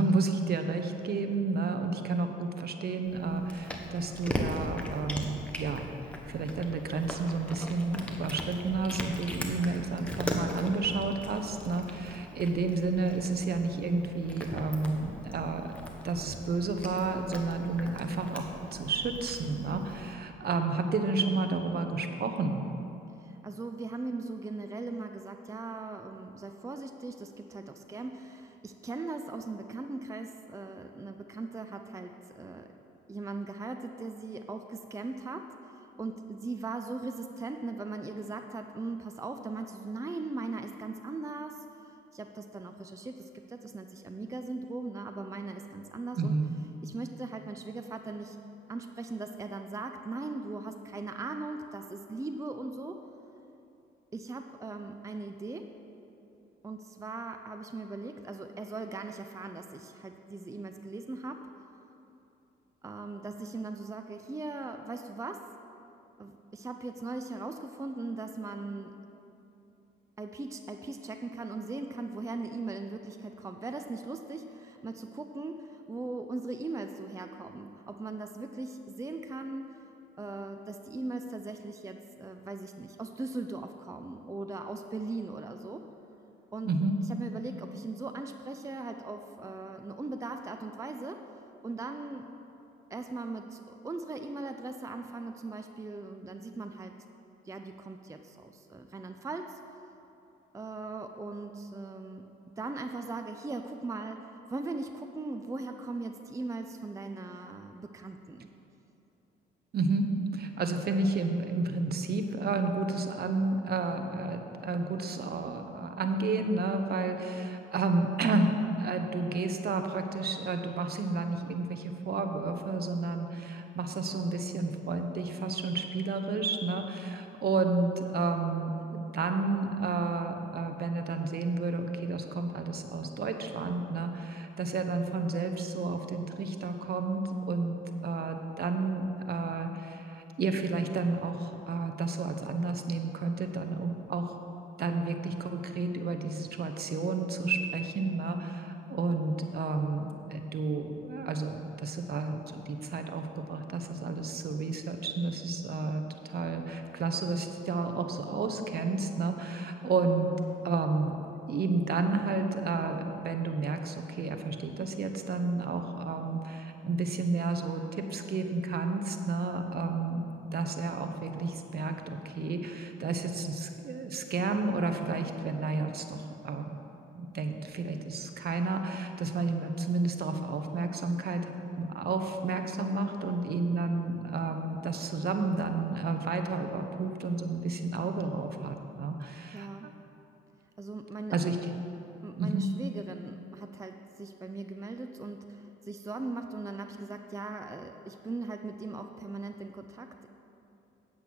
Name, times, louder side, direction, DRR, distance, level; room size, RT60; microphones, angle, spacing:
voice 1, 0.0-5.8 6.3-15.7 16.0-22.6 46.2-46.6 86.6-87.0 109.7-110.1 110.3-144.3 144.8-160.3 160.6-161.2 161.5-170.2 170.5-176.6 177.1-189.9 191.3-191.6 192.4-192.7, right 3 dB, 50° right, 7 dB, 0.9 m, -31 dB
Cat, 3.0-20.1, left 1 dB, 5° left, 1.2 m, -40 dB
voice 2, 23.2-32.7 33.1-46.4 46.8-48.4 48.7-53.0 54.1-55.7 56.6-61.5 62.8-65.5 66.2-68.9 70.2-79.9 80.2-85.9 86.5-86.7 87.0-92.2 92.9-96.9 97.4-99.9 100.5-102.2 102.6-108.5 183.0-183.4 189.5-189.9 190.8-191.4 192.2-200.3, right 3 dB, 15° right, 6 dB, 0.5 m, -39 dB
8.6 x 7.9 x 6.1 m, 2.9 s
cardioid pair, 90°, 20 cm